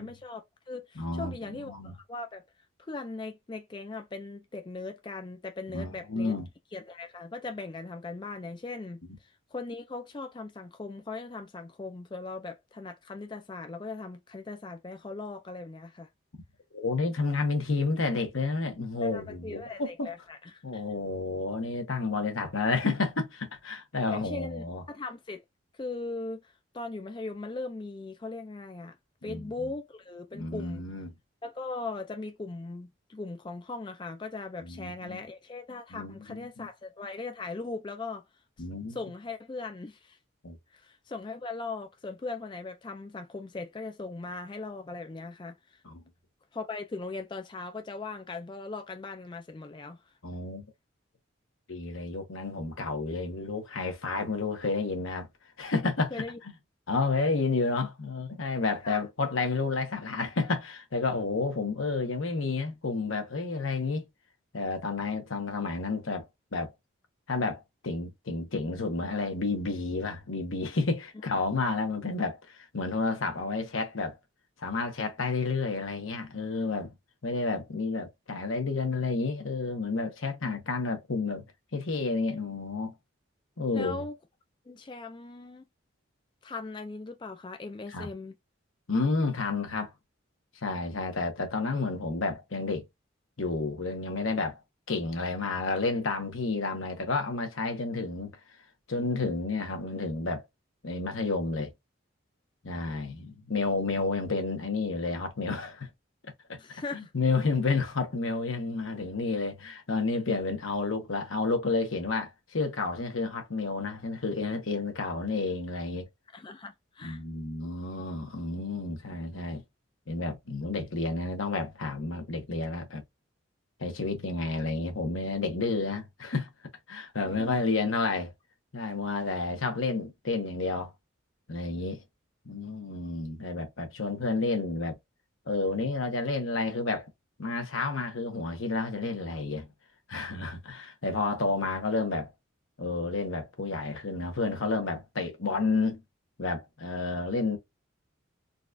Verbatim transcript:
ไม่ชอบ คืออ๋อ โชคดีอย่างที่บอกอะค่ะว่าแบบเพื่อนในในแก๊งอะเป็นเด็กเนิร์ดกัน แต่เป็นเนิร์ดแบบเนิร์ดขี้เกียจเลยอะค่ะ ก็จะแบ่งกันทำการบ้าน อย่างเช่น คนนี้เขาชอบทำสังคม เขาจะทำสังคม ส่วนเราแบบถนัดคณิตศาสตร์ เราก็จะทำคณิตศาสตร์ไปให้เขาลอก อะไรแบบเนี้ยค่ะ โอ้นี่ทำงานเป็นทีมตั้งแต่เด็กเลยนะเนี่ยโอ้โห ใช่ค่ะเป็นทีมตั้งแต่เด็กเลยค่ะ โอ้โหนี่ตั้งบริษัทแล้วนะแต่โอ้โหอย่างเช่น ถ้าทำเสร็จ คือตอนอยู่มัธยมมันเริ่มมี เขาเรียกไงอะ เฟอืมซบุ๊ก หรือเป็อืนกลุ่ม มแล้วก็จะมีกลุ่ม กลุ่มของห้องอะค่ะ ก็จะแบอืบแชร์กันแล้ว มอย่างเช่น ถ้าทอืำคณิตศาสตร์เสร็จไว ก็จะถ่ายรูป แล้วก็ ส ส่งม ให้เพื่อน ส่งให้เพื่อนลอก ส่วนเพื่อนคนไหนแบบทำสังคมเสร็จ ก็จะส่งมาให้ลอก อะไรแบบเนี้ยค่ะ อ๋อ พอไปถึงโรงเรียนตอนเช้าก็จะว่างกัน เพราะเราลอกการบ้านกันมาเสร็จหมดแล้ว อ๋อ ดีเลยยุคนั้นผมเก่าเลยไม่รู้ไฮไฟว์ไม่รู้เคยได้ยินไหมครับ เคยได้ยิน อ๋อเคยได้ยินอยู่เนาะเออใช่แบบแต่ค่ะ โพสต์อะไรไม่รู้ไร้สาระ แล้วก็โอ้โหผมเออยังไม่มีนะกลุ่มแบบเอ้ยอะไรอย่างนี้แต่ตอนนั้นตอนสมัยนั้นแบบแบบถ้าแบบเจ๋งเจ๋งเจ๋งสุดเหมือนอะไรบีบีป่ะบีบี อืม เก่ามากแล้วมันเป็นแบบเหมือนโทรศัพท์เอาไว้แชทแบบสามารถแชทได้เรื่อยๆอะไรเงี้ยเออแบบไม่ได้แบบมีแบบจ่ายรายเดือนอะไรอย่างนี้เออเหมือนแบบแชทหากันแบบกลุ่มแบบเท่ๆอะไรเงี้ยอ๋อเอแล้วอคุณแชมป์ทันอันนี้หรือเปล่าคะ ครับ เอ็ม เอส เอ็ม อืมทันครับใช่ใช่แต่แต่ตอนนั้นเหมือนผมแบบยังเด็กอยู่เลยยังไม่ได้แบบเก่งอะไรมาเราเล่นตามพี่ตามอะไรแต่ก็เอามาใช้จนถึงจนถึงเนี่ยครับจนถึงแบบในมัธยมเลยใช่เมลเมลยังเป็นไอ้นี่อยู่เลยฮอตเมล เมลยังเป็นฮอตเมลยังมาถึงนี่เลยตอนนี้เปลี่ยนเป็นเอาลุกละเอาลุกก็เลยเขียนว่าชื่อเก่าฉันคือฮอตเมลนะฉันคือเอ็นเอ็นเก่านั่นเองอะไรอย่างงี้ อืมอืมใช่ใช่เป็นแบบเด็กเรียนนะต้องแบบถามแบบเด็กเรียนแล้วแบบใช้ชีวิตยังไงอะไรเงี้ยผมเป็นเด็กดื้อนะแบบไม่ค่อยเรียนเท่าไหร่ใช่มัวแต่ชอบเล่นเต้นอย่างเดียวอะไรอย่างนี้อืมแต่แบบแบบชวนเพื่อนเล่นแบบเออวันนี้เราจะเล่นอะไรคือแบบมาเช้ามาคือหัวคิดแล้วจะเล่นอะไรอ่ะแต่พอโตมาก็เริ่มแบบเออเล่นแบบผู้ใหญ่ขึ้นนะเพื่อนเขาเริ่มแบบเตะบอล แบบเออเล่น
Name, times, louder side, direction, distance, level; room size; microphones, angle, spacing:
voice 1, 0.0-2.4 2.8-6.3 6.7-16.1 19.0-20.8 24.1-25.4 25.7-29.0 29.2-30.8 31.4-38.2 38.9-40.2 40.7-45.8 46.5-50.1 56.1-56.4 58.8-59.1 83.7-84.2 84.7-85.6 86.4-88.3 106.6-107.1 116.3-117.2 127.2-127.8, left 3 dB, 25° left, 0.3 m, -39 dB
voice 2, 1.0-1.9 5.7-6.5 16.7-20.1 20.6-24.8 29.2-29.5 30.3-31.1 34.6-35.2 35.9-36.7 38.6-39.0 40.4-40.6 45.8-46.0 50.2-50.6 51.7-55.3 55.6-56.1 56.9-64.0 64.5-66.7 67.3-74.2 74.6-76.9 77.2-81.4 81.7-82.9 83.6-84.0 87.9-88.1 88.9-89.9 90.6-92.9 93.4-94.6 94.9-98.3 98.9-100.4 100.8-101.7 102.6-105.9 106.5-106.6 106.9-116.1 117.0-119.6 120.1-123.0 123.8-126.5 126.9-128.3 128.7-130.9 131.5-132.0 132.4-135.0 135.5-137.1 137.4-139.7 140.1-142.3 142.8-146.0 146.4-147.6, left 3 dB, 80° left, 1.0 m, -30 dB
4.0 x 2.4 x 2.5 m
head